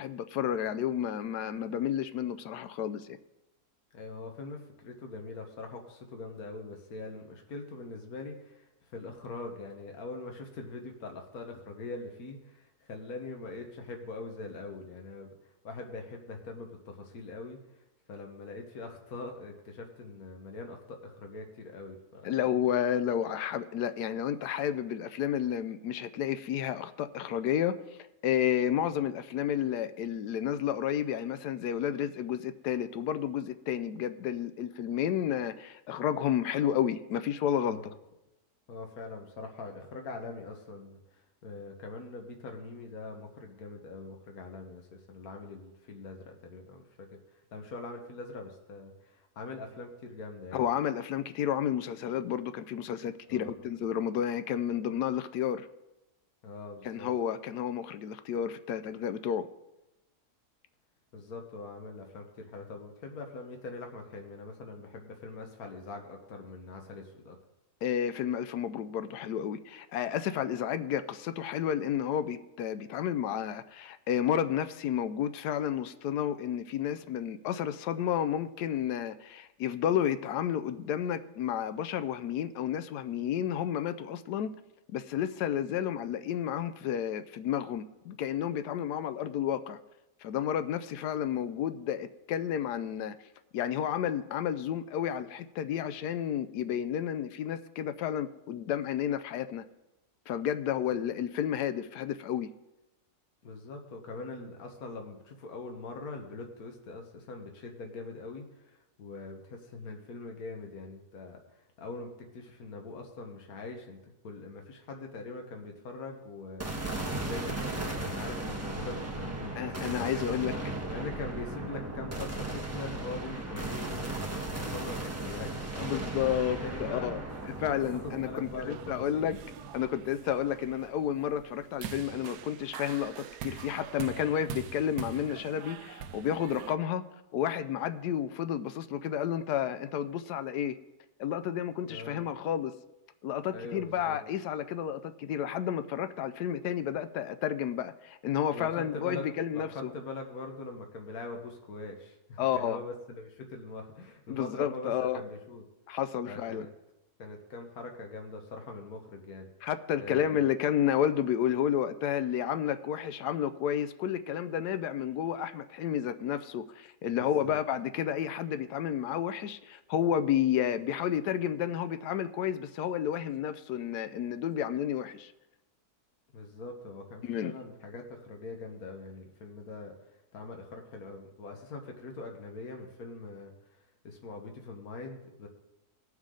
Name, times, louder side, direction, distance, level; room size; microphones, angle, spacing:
voice 1, 0.0-3.2 22.2-28.0 28.2-37.8 50.5-55.7 56.8-59.5 67.8-84.5 84.9-89.8 90.2-93.2 93.5-99.6 100.3-102.5 119.6-120.5 125.8-127.2 127.6-129.4 129.7-137.0 137.3-140.8 141.2-142.7 143.2-149.9 152.4-152.8 154.3-155.2 155.9-156.7 159.6-175.3 177.2-177.5, left 10 dB, 85° left, 1.2 m, -31 dB
voice 2, 3.9-17.8 18.1-22.4 37.7-37.9 38.7-50.7 53.3-53.7 56.4-57.1 61.1-67.4 100.9-101.0 103.4-120.5 120.9-126.1 126.3-127.2 127.9-129.3 141.9-142.2 143.5-144.2 148.5-155.6 156.3-156.7 157.2-159.5 160.0-160.4 167.2-167.6 176.3-185.5, left 3 dB, 65° left, 1.7 m, -43 dB
sound 1, 116.6-130.9, right 2 dB, 10° right, 1.2 m, -37 dB
sound 2, 127.3-136.8, right 9 dB, 85° right, 1.2 m, -44 dB
18.5 x 6.3 x 3.8 m
omnidirectional pair, 1.7 m